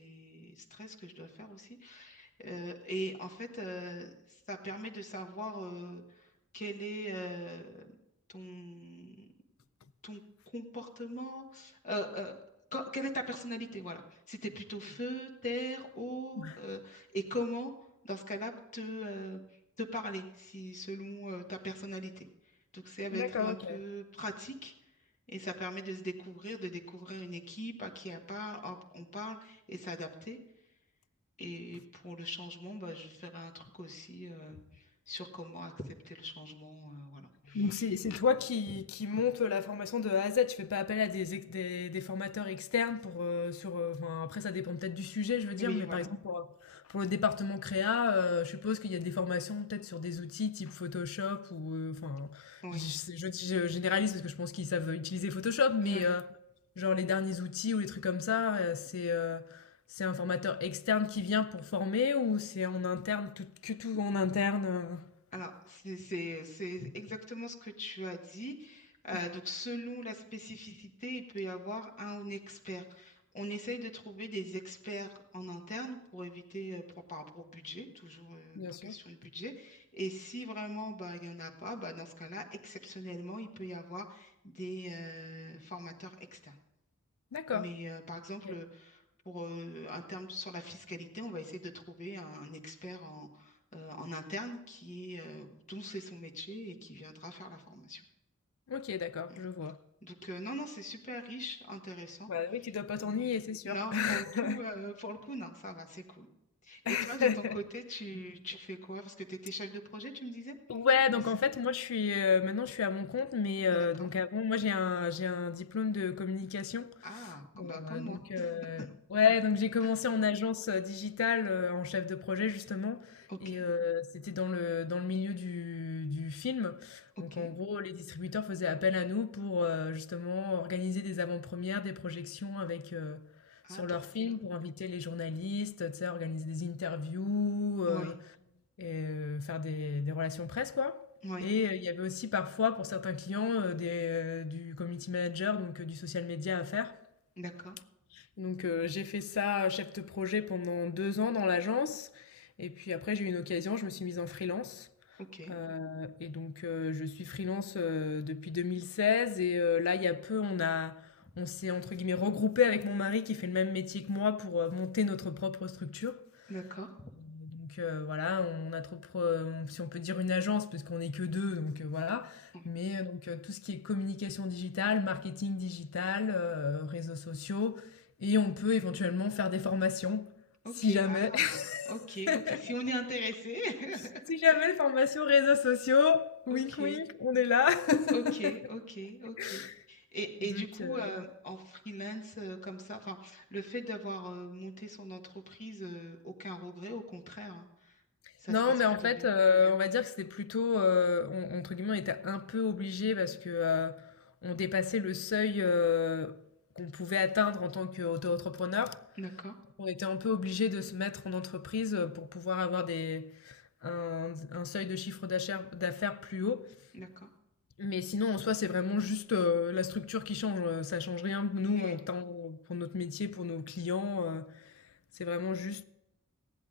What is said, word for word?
et stress que je dois faire aussi. Euh, et en fait, euh, ça permet de savoir euh, quel est euh, ton, ton comportement, euh, euh, co- quelle est ta personnalité, voilà. Si tu es plutôt feu, terre, eau, euh, et comment, dans ce cas-là, te, euh, te parler, si, selon euh, ta personnalité. Donc, c'est avec D'accord, un ok. peu pratique. Et ça permet de se découvrir, de découvrir une équipe à qui elle parle, hop, on parle et s'adapter. Et pour le changement, bah, je ferai un truc aussi euh, sur comment accepter le changement. Euh, voilà. Donc c'est c'est toi qui, qui montes la formation de A à Z, tu fais pas appel à des, ex- des, des formateurs externes pour euh, sur euh, enfin, après ça dépend peut-être du sujet je veux dire, Oui, mais par voilà. exemple pour, pour le département créa, euh, je suppose qu'il y a des formations peut-être sur des outils type Photoshop ou euh, enfin Oui. je, je, je généralise parce que je pense qu'ils savent utiliser Photoshop, mais Mhm. euh, genre les derniers outils ou les trucs comme ça, euh, c'est euh, c'est un formateur externe qui vient pour former ou c'est en interne, tout, que tout en interne euh Alors, c'est c'est- c'est exactement ce que tu as dit. Euh, donc, selon la spécificité, il peut y avoir un expert. On essaye de trouver des experts en interne pour éviter, euh, pour, par rapport au budget, toujours euh, Bien par sûr. question de budget. Et si vraiment, bah, il n'y en a pas, bah, dans ce cas-là, exceptionnellement, il peut y avoir des euh, formateurs externes. D'accord. Mais euh, par Ok. exemple, pour euh, un terme sur la fiscalité, on va essayer de trouver un, un expert en, euh, en interne qui est, euh, dont c'est son métier et qui viendra faire la formation. Ok, d'accord, Mm. je vois. Donc euh, non, non, c'est super riche, intéressant. Bah oui, tu dois pas t'ennuyer, c'est sûr. Non, pour le coup, euh, pour le coup, non, ça va, c'est cool. Et toi, de ton côté, tu, tu fais quoi? Parce que tu étais chef de projet, tu me disais? Ouais, donc en Aussi. fait, moi, je suis euh, maintenant, je suis à mon compte, mais euh, D'accord. donc avant, moi, j'ai un j'ai un diplôme de communication. Ah, com- bah, comme Euh, moi. donc euh, ouais, donc j'ai commencé en agence euh, digitale euh, en chef de projet justement, Ok, et euh, c'était dans le dans le milieu du du film. Donc en ok. gros, les distributeurs faisaient appel à nous pour euh, justement organiser des avant-premières, des projections avec euh, Ah, sur leurs trop films bien. pour inviter les journalistes, tu sais, organiser des interviews. euh, Oui, et euh, faire des, des relations presse, quoi. oui, Et euh, il y avait aussi parfois, pour certains clients, euh, des, euh, du community manager, donc euh, du social media à faire. d'accord. Donc euh, j'ai fait ça, chef de projet, pendant deux ans dans l'agence. Et puis après, j'ai eu une occasion, je me suis mise en freelance. Ok, Euh, et donc euh, je suis freelance euh, depuis deux mille seize. Et euh, là, il y a peu, on a, on s'est entre guillemets regroupé avec mon mari qui fait le même métier que moi pour euh, monter notre propre structure. d'accord. Donc euh, voilà, on a trop, pro- on- si on peut dire une agence, parce qu'on n'est que deux, donc euh, voilà. Mais euh, donc euh, tout ce qui est communication digitale, marketing digital, euh, réseaux sociaux, et on peut éventuellement faire des formations, Ok, si jamais. ah, ok, ok. Si on est intéressé, Si jamais formation réseaux sociaux, wink ok, wink, on est là. ok, ok, ok. Et, et du Donc coup, euh, euh, en freelance euh, comme ça, enfin, le fait d'avoir euh, monté son entreprise, euh, aucun regret, au contraire, hein, ça se non, passe mais en plutôt fait, bien. euh, on va dire que c'était plutôt, euh, on- entre guillemets, on était un peu obligé parce que euh, on dépassait le seuil euh, qu'on pouvait atteindre en tant qu'auto-entrepreneur. D'accord, On était un peu obligé de se mettre en entreprise pour pouvoir avoir des, un, un seuil de chiffre d'affaires d'affaires plus haut. d'accord. Mais sinon, en soi, c'est vraiment juste euh, la structure qui change. Euh, Ça change rien, nous, en Oui, tant, pour notre métier, pour nos clients. euh, c'est vraiment juste.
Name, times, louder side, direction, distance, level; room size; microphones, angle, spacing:
voice 1, 0.0-6.3 6.5-7.9 8.3-9.3 10.0-10.2 10.5-12.4 12.7-17.7 18.0-19.4 19.8-22.3 22.7-24.7 25.3-30.4 31.4-37.9 45.6-46.1 52.6-52.9 55.8-56.1 65.3-86.6 87.5-98.0 99.3-99.4 100.0-106.3 106.6-110.8 113.7-114.1 117.0-118.5 118.8-118.9 119.8-119.9 123.3-123.6 127.3-127.5 133.6-134.4 137.9-138.1 141.2-141.5 147.4-147.8 155.3-155.5 166.5-166.9 172.5-172.7 180.6-184.2 186.5-187.0 188.1-189.6 189.9-198.0 198.4-199.3 209.2-209.6 216.9-217.3 221.7-221.9, equal, 35° left, 1.4 m, -41 dB
voice 2, 23.1-23.8 37.5-56.2 56.8-59.6 60.0-65.1 69.1-69.2 78.6-79.0 87.3-87.7 88.4-88.6 98.7-99.8 102.3-104.6 106.9-107.6 110.7-117.0 117.6-133.3 133.7-138.2 138.8-141.1 141.4-147.0 148.4-154.9 155.5-161.1 161.4-166.2 167.3-180.3 180.8-182.0 182.3-182.7 184.3-188.5 189.4-189.7 190.5-191.2 198.5-204.1 204.4-206.4 206.8-209.0 209.8-213.6 213.8-216.8 217.8-224.6 225.2-225.8, left 6 dB, 85° left, 0.5 m, -32 dB
15.5 x 10.5 x 3.7 m
head